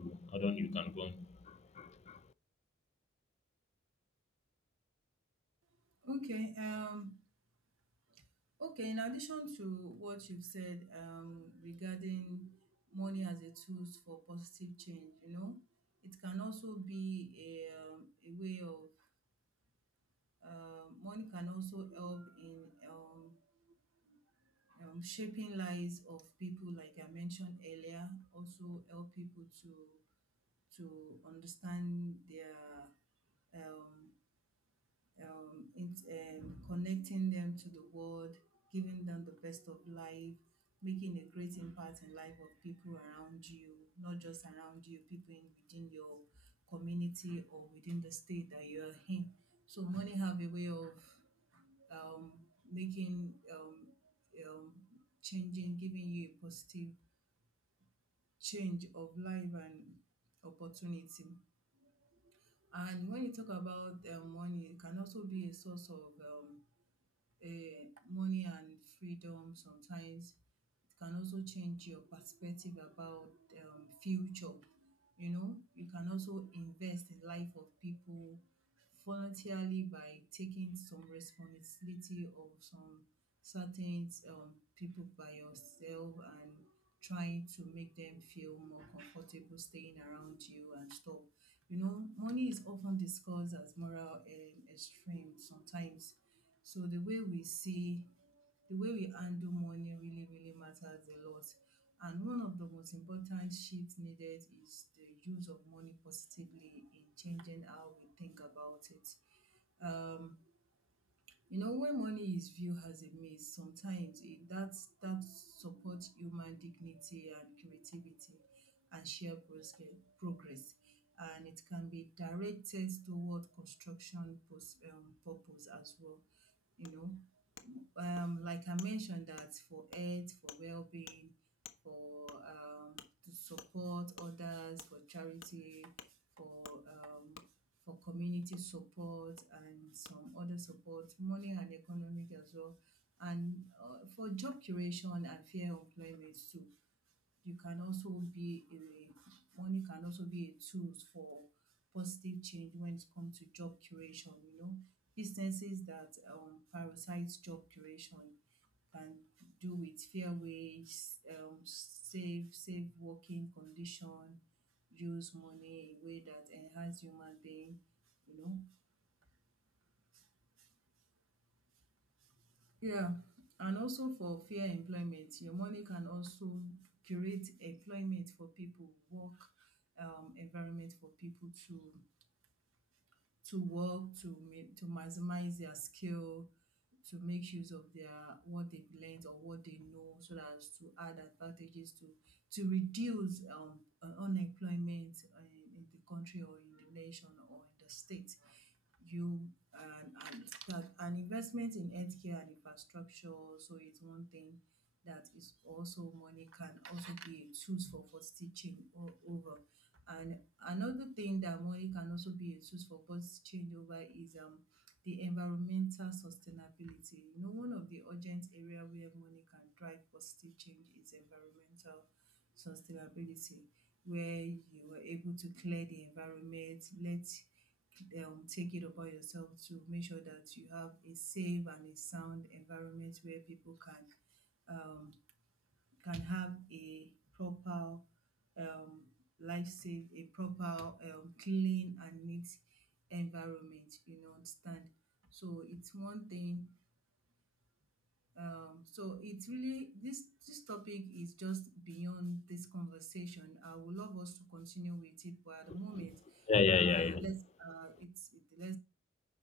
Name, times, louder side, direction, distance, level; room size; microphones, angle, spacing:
voice 1, 0.0-2.2 256.5-257.3, left 5 dB, 35° left, 0.4 m, -33 dB
voice 2, 6.0-7.2 8.1-8.2 8.6-12.6 12.9-15.6 16.0-18.9 20.4-23.4 24.1-24.2 24.7-30.0 30.7-32.9 33.5-34.1 35.2-38.4 38.7-40.4 40.8-49.4 49.7-51.3 51.5-56.9 58.4-60.0 60.4-61.4 61.8-61.9 62.3-62.4 62.7-66.6 67.4-70.3 71.0-78.4 78.8-83.0 83.4-96.1 96.5-110.4 111.5-126.5 126.8-127.3 127.6-131.3 131.8-135.9 136.4-137.4 137.9-142.7 143.2-146.7 147.4-151.5 151.9-154.9 155.2-158.4 158.9-164.4 164.9-167.8 168.3-168.7 170.1-170.2 170.6-170.7 172.8-173.3 173.6-179.7 180.0-182.0 183.4-186.5 187.0-198.7 199.0-204.6 205.0-222.0 222.6-223.6 224.0-227.4 227.9-234.2 234.7-235.2 236.0-238.0 238.6-239.1 239.4-242.8 243.1-244.9 245.3-246.7 248.3-258.8, right 3 dB, 85° right, 1.4 m, -44 dB
Wood, 126.8-126.9 127.6-127.7 128.2-128.3 128.8-128.9 129.4-129.5 129.9-130.0 130.5-130.6 131.1-131.2 131.6-131.8 132.3-132.4 133.0-133.1 133.6-133.7 134.2-134.3 134.8-134.9 135.4-135.5 136.0-136.1 136.6-136.8 137.3-137.5 138.5-138.6 139.4-139.5 140.0-140.1, left 7 dB, 90° left, 1.0 m, -52 dB
9.9 x 5.3 x 4.0 m
head